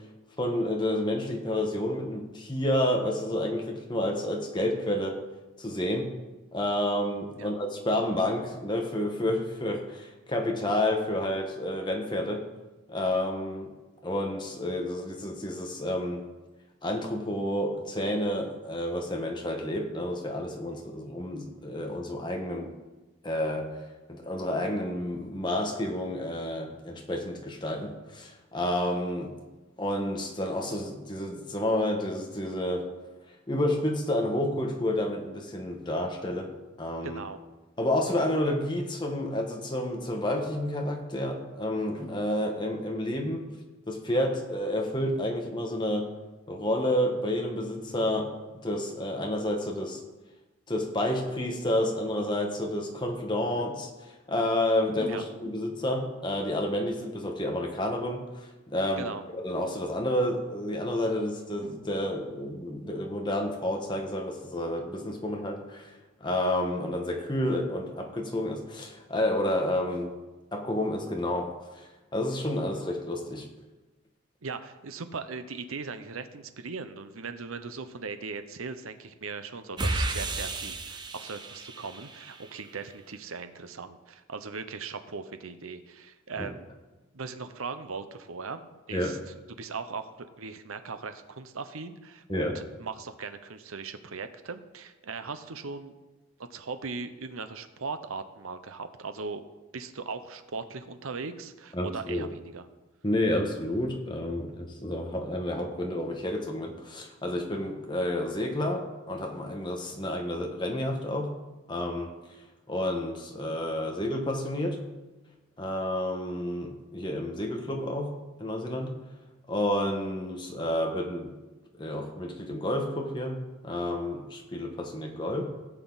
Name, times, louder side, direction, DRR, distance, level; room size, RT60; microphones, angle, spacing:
voice 1, 0.4-5.2 5.6-6.1 6.5-12.5 12.9-13.7 14.0-16.2 16.8-22.7 23.2-23.7 24.1-29.3 29.8-32.9 33.5-37.2 37.8-43.5 43.9-46.1 46.5-48.3 48.6-50.0 50.7-53.9 54.3-70.1 70.5-73.5 86.4-86.5 88.9-89.1 92.3-92.5 101.7-102.3 103.0-111.3 111.7-112.1 112.7-114.8 115.6-119.0 119.5-121.3 121.7-125.4, left 1 dB, 20° left, 2 dB, 1.4 m, -30 dB
voice 2, 37.0-37.4 55.0-55.2 59.0-59.2 74.4-86.7 87.1-88.6 88.9-95.9 96.4-99.4 99.7-102.7, right 4 dB, 90° right, 10 dB, 0.8 m, -39 dB
sound 1, 79.8-82.5, right 2 dB, 20° right, 0.7 m, -33 dB
16.5 x 8.2 x 4.1 m, 1.1 s
head